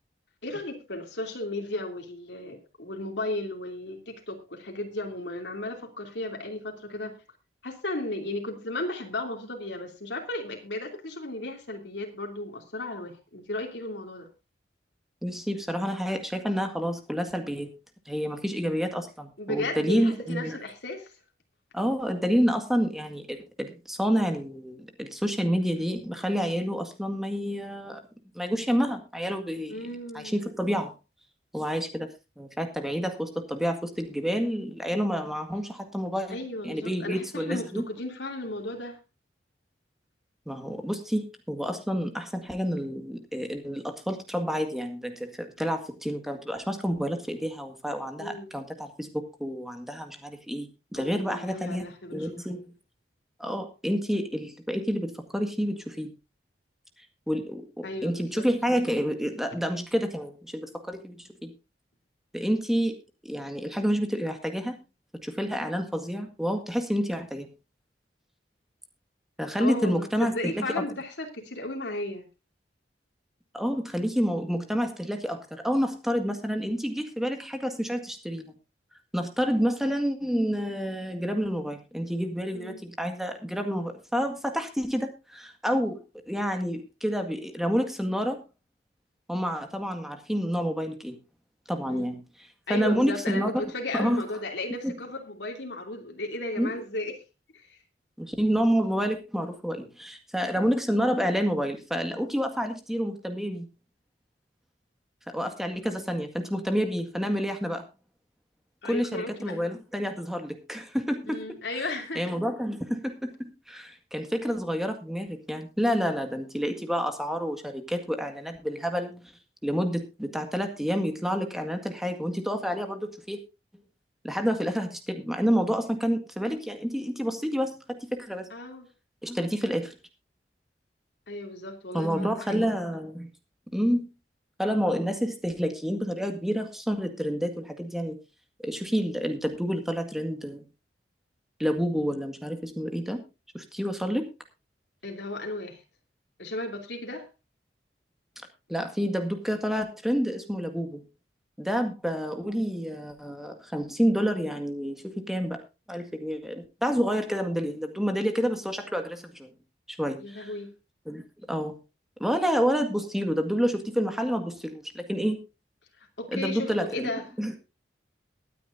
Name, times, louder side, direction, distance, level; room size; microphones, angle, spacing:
voice 1, 0.4-7.2 7.6-14.3 19.4-21.1 29.7-30.4 36.3-39.0 48.2-48.5 50.9-52.6 57.8-58.5 69.6-72.2 82.5-82.8 91.9-92.1 92.7-97.2 97.5-97.8 105.8-106.0 108.8-109.6 111.3-112.4 128.5-128.9 131.3-132.7 145.0-145.8 146.4-147.3 160.2-160.7 166.2-167.3, left 2 dB, 80° left, 2.9 m, -35 dB
voice 2, 15.2-17.7 18.1-20.6 21.7-28.0 28.4-29.8 30.1-30.9 31.5-32.1 32.4-36.4 36.6-37.8 40.5-51.9 52.1-52.7 53.4-56.1 57.3-61.5 62.3-62.9 63.2-64.8 65.2-67.5 69.4-70.8 73.5-78.5 79.1-86.0 86.3-88.4 89.3-91.2 91.7-92.2 92.7-93.6 93.9-94.2 94.8-94.9 96.6-96.8 98.2-103.7 105.3-107.8 108.9-111.6 112.2-119.3 119.6-123.4 124.2-128.5 129.2-129.9 131.9-133.3 133.7-134.1 134.6-138.2 138.6-140.6 141.6-143.3 143.5-144.3 148.7-151.0 151.6-155.6 155.9-159.5 159.9-160.5 161.1-161.2 161.5-161.7 162.2-165.4 166.3-167.1 167.4-167.6, equal, ahead, 1.9 m, -29 dB
22.5 x 9.4 x 2.6 m
head